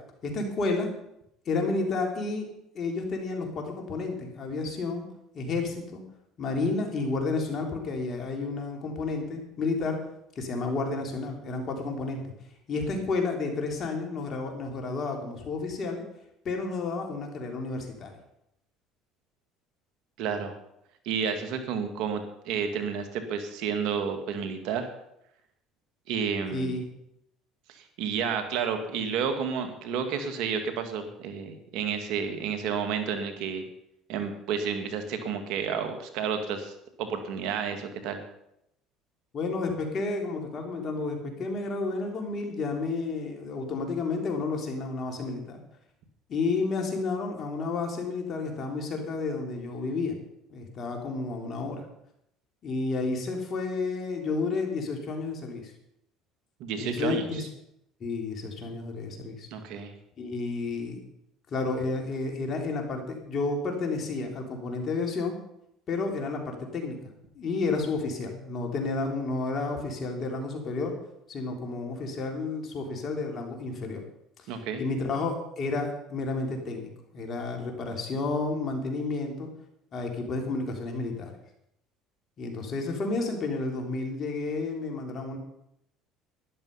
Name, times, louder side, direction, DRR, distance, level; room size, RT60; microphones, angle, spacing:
voice 1, 0.2-0.9 1.5-2.5 2.7-5.1 5.3-6.0 6.4-10.0 10.4-12.2 12.7-16.0 16.4-18.1 26.5-26.8 39.3-45.6 46.3-50.2 50.5-51.8 52.6-55.7 56.8-57.5 58.0-59.5 60.2-61.0 61.5-65.4 65.9-67.0 67.4-70.9 71.3-74.0 74.8-79.5 79.9-81.3 82.4-85.4, left 3 dB, 45° left, 2 dB, 3.8 m, -31 dB
voice 2, 20.2-20.6 21.1-24.9 26.1-26.7 27.7-33.6 34.1-36.7 37.0-38.2 56.6-57.4 59.5-59.9 74.5-74.8, right 6 dB, 70° right, 7 dB, 2.0 m, -31 dB
12.5 x 11.0 x 5.6 m, 0.79 s
supercardioid pair, 85°, 0 cm